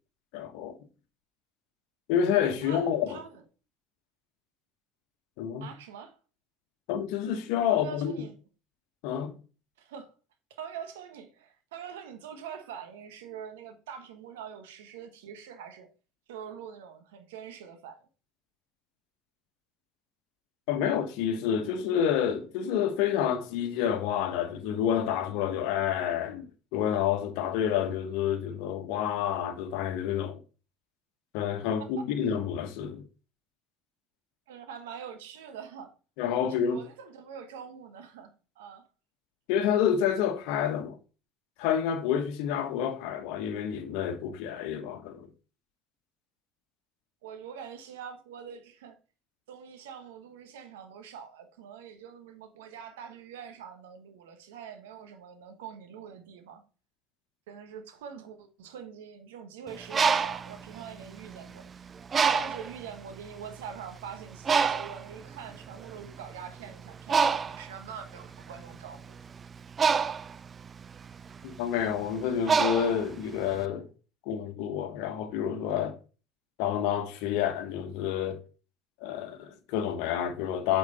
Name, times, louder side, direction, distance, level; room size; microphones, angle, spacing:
voice 1, 0.3-0.8 2.1-3.2 5.4-5.7 6.9-8.1 9.0-9.4 20.7-30.4 31.3-33.0 36.2-36.8 39.5-41.0 41.6-45.3 71.4-73.9 74.3-76.0 76.6-78.4 79.0-80.8, left 9 dB, 65° left, 1.0 m, -29 dB
voice 2, 2.5-3.4 5.6-6.1 7.6-8.3 9.8-10.1 10.5-15.9 16.3-18.0 34.5-35.9 36.4-38.3 38.6-38.8 47.2-49.0 49.5-56.6 57.5-61.6 62.2-69.2, right 7 dB, 75° right, 1.3 m, -44 dB
Bird, 59.7-61.6 62.1-62.8 63.5-63.6 63.9-73.6, right 6 dB, 30° right, 0.4 m, -28 dB
8.4 x 4.3 x 3.9 m
hypercardioid pair, 70°, 0 cm